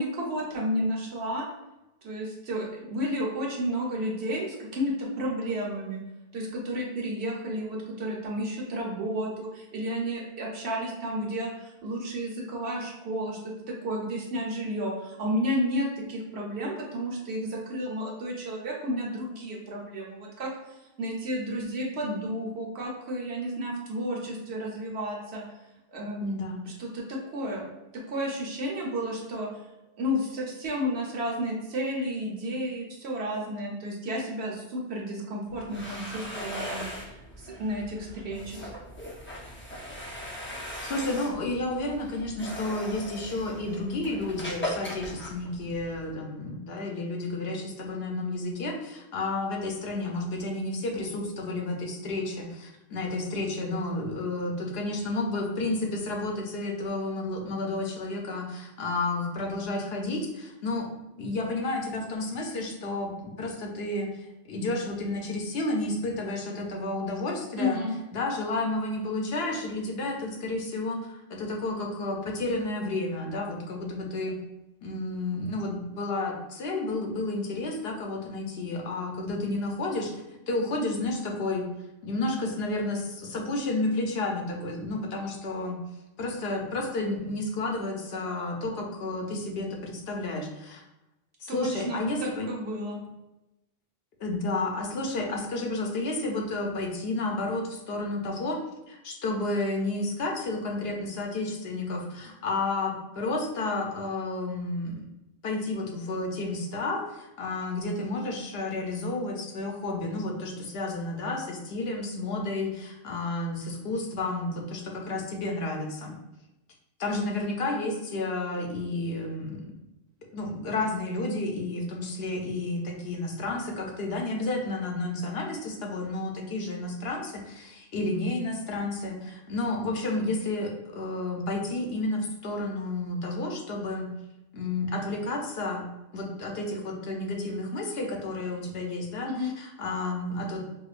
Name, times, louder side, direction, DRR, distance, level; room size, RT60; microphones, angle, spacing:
voice 1, 0.0-1.4 2.0-6.0 6.3-25.4 25.9-26.3 26.8-27.7 27.9-29.5 30.0-38.7 67.6-67.9 91.5-93.0 139.3-139.5, equal, 85° right, -2 dB, 1.1 m, -32 dB
voice 2, 26.2-26.6 40.8-60.9 61.2-67.8 68.1-74.4 74.8-81.6 82.0-85.8 86.2-90.8 91.4-92.5 94.2-98.6 98.9-105.0 105.4-116.1 117.0-119.6 120.3-134.1 134.5-135.8 136.1-140.6, left 2 dB, 75° left, 1 dB, 0.9 m, -31 dB
sound 1, 35.5-46.1, equal, 15° left, 0.4 m, -39 dB
4.9 x 2.2 x 2.4 m, 0.96 s
omnidirectional pair, 1.1 m